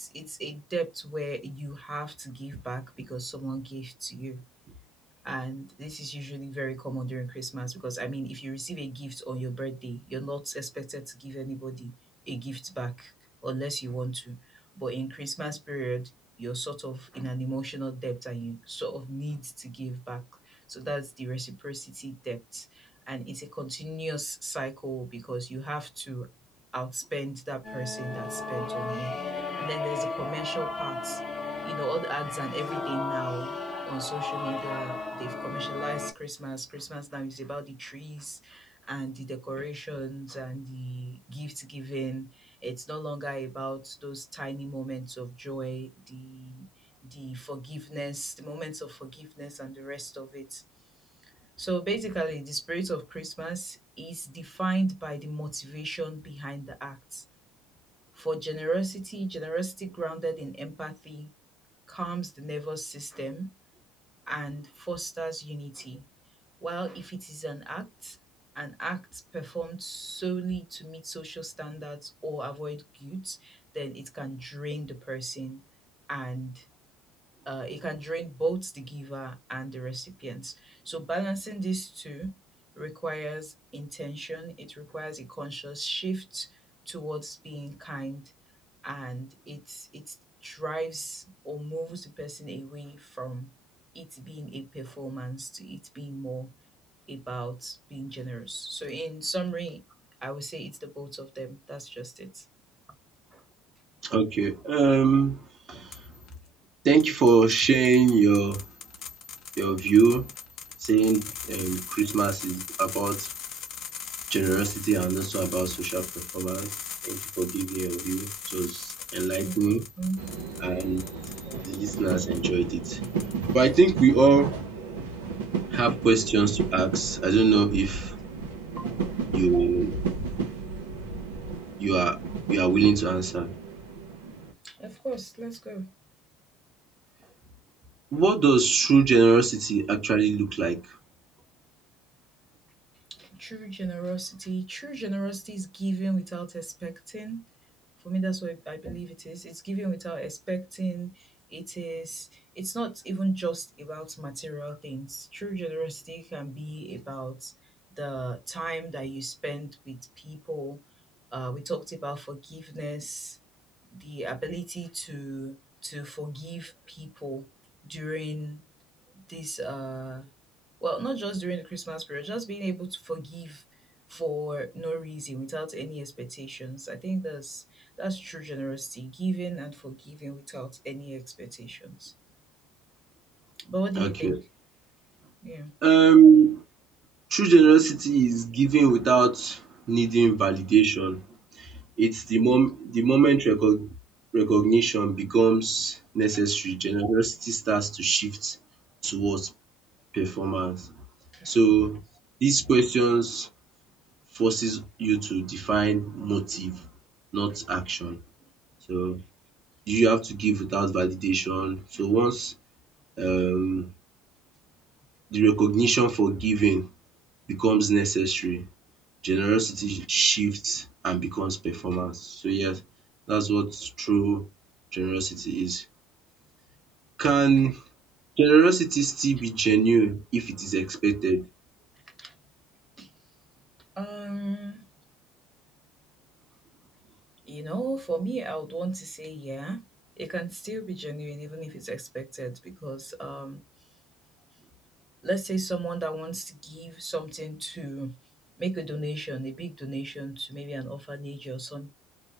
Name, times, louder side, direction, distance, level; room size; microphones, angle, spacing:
voice 1, 0.0-4.4 5.2-11.9 12.3-13.1 13.4-14.4 14.7-16.1 16.4-26.3 26.7-31.2 31.6-33.6 33.9-46.7 47.0-50.6 51.2-51.3 51.6-57.2 58.1-61.3 61.9-63.5 64.3-66.0 66.6-68.2 68.5-75.6 76.1-76.7 77.5-82.3 82.8-86.6 86.9-88.2 88.8-90.2 90.4-93.5 93.9-96.5 97.1-99.8 100.2-102.4 103.3-103.4 105.7-105.9 119.0-119.1 119.4-120.2 121.5-121.7 128.8-129.1 129.4-129.5 131.6-131.7 134.6-135.9 137.2-137.3 143.1-147.4 148.0-157.5 158.0-160.8 161.3-163.4 163.9-165.6 165.8-167.5 167.9-168.6 169.1-170.3 170.8-173.6 174.1-182.1 183.6-184.4 185.4-185.7 196.3-196.4 201.3-201.9 227.4-227.7 232.2-232.3 233.0-233.1 234.0-234.9 237.5-239.8 240.2-243.6 245.2-248.1 248.6-251.9, right 2 dB, 15° right, 1.0 m, -35 dB
sound 1, 27.6-36.1, left 3 dB, 25° left, 0.8 m, -34 dB
voice 2, 104.0-105.4 105.7-106.0 106.8-108.6 109.6-110.3 110.8-113.3 114.3-116.7 117.0-119.8 120.6-121.0 121.6-123.0 123.5-124.5 125.7-128.1 129.3-130.0 131.8-132.2 132.5-133.5 138.1-140.8 184.0-184.3 185.8-186.6 187.3-191.2 191.6-191.7 192.0-193.9 194.3-198.6 199.0-199.5 200.1-200.9 201.4-202.0 202.4-203.5 204.3-206.9 207.3-208.2 208.9-209.2 209.9-212.5 213.2-213.9 215.3-216.9 217.5-218.6 219.2-222.8 223.3-224.4 224.9-225.8 227.2-227.8 228.4-231.4, right 5 dB, 45° right, 1.0 m, -23 dB
sound 2, 105.9-106.3 107.0-122.4 122.8-123.6, left 7 dB, 65° left, 0.8 m, -40 dB
sound 3, 120.2-134.5, right 5 dB, 90° right, 0.7 m, -33 dB
2.9 x 2.1 x 2.9 m
hypercardioid pair, 75°, 0 cm